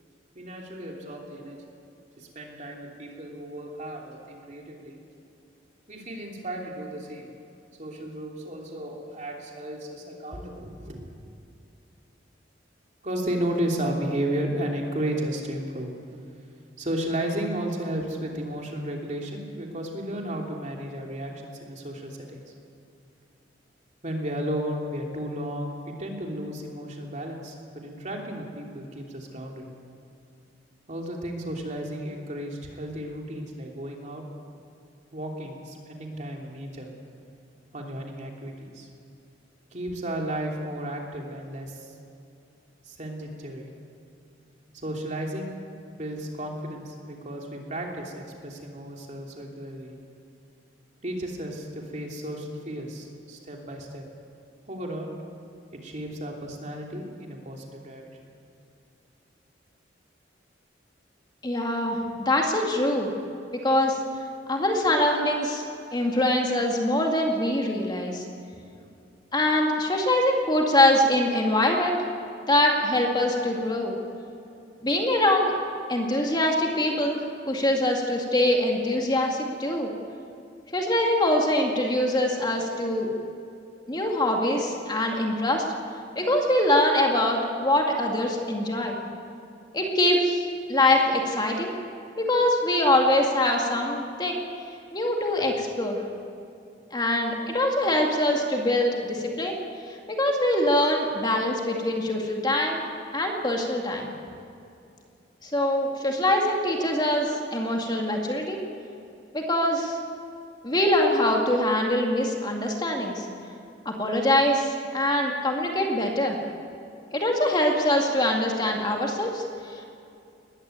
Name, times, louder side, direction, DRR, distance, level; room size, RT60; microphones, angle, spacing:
voice 1, 0.3-1.6 2.2-5.0 5.9-7.3 7.8-11.0 13.0-15.9 16.8-22.4 24.0-29.7 30.9-34.2 35.1-36.9 37.7-38.9 39.7-41.9 42.9-43.7 44.7-45.5 46.0-49.9 51.0-54.0 54.7-55.1 55.7-58.1, right 1 dB, 40° right, 0 dB, 3.1 m, -33 dB
voice 2, 61.4-63.1 63.5-64.0 64.5-65.6 65.9-68.2 69.3-72.0 72.5-74.0 74.8-75.5 75.9-77.2 77.5-79.9 80.7-83.1 83.9-85.7 86.2-89.0 89.7-90.4 90.7-91.7 92.2-94.4 94.9-96.0 96.9-99.6 100.1-102.8 103.1-104.1 105.4-108.6 109.3-110.0 110.6-113.3 113.9-116.4 117.1-119.9, left 1 dB, 25° left, 1 dB, 2.2 m, -23 dB
20.0 x 14.5 x 9.5 m, 2.6 s
head